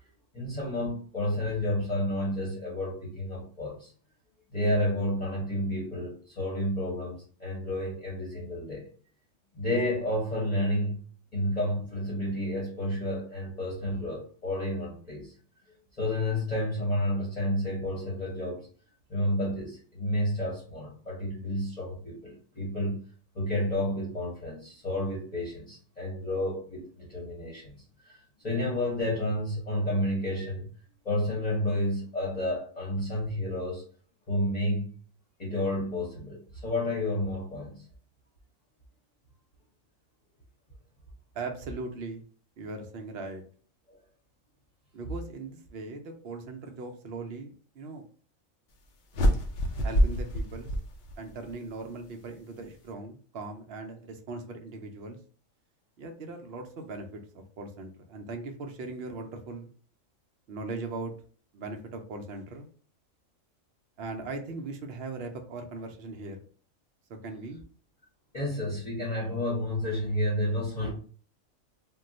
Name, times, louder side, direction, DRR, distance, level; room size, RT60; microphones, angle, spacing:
voice 1, 0.3-3.9 4.5-8.9 9.5-11.0 11.3-15.3 16.0-18.7 19.1-23.0 23.3-27.8 28.0-28.2 28.4-30.7 31.0-33.8 34.3-35.0 35.4-37.8 43.9-44.0 68.3-70.9, left 1 dB, 35° left, -4 dB, 0.8 m, -30 dB
voice 2, 41.3-42.2 42.6-43.4 44.9-48.0 49.7-50.7 51.2-55.2 56.0-59.7 60.5-61.1 61.5-62.7 64.0-66.4 67.1-67.6, right 3 dB, 60° right, 5 dB, 0.7 m, -39 dB
sound 1, 49.1-51.5, equal, 75° left, 0.4 m, -26 dB
2.3 x 2.2 x 3.8 m, 0.43 s
omnidirectional pair, 1.4 m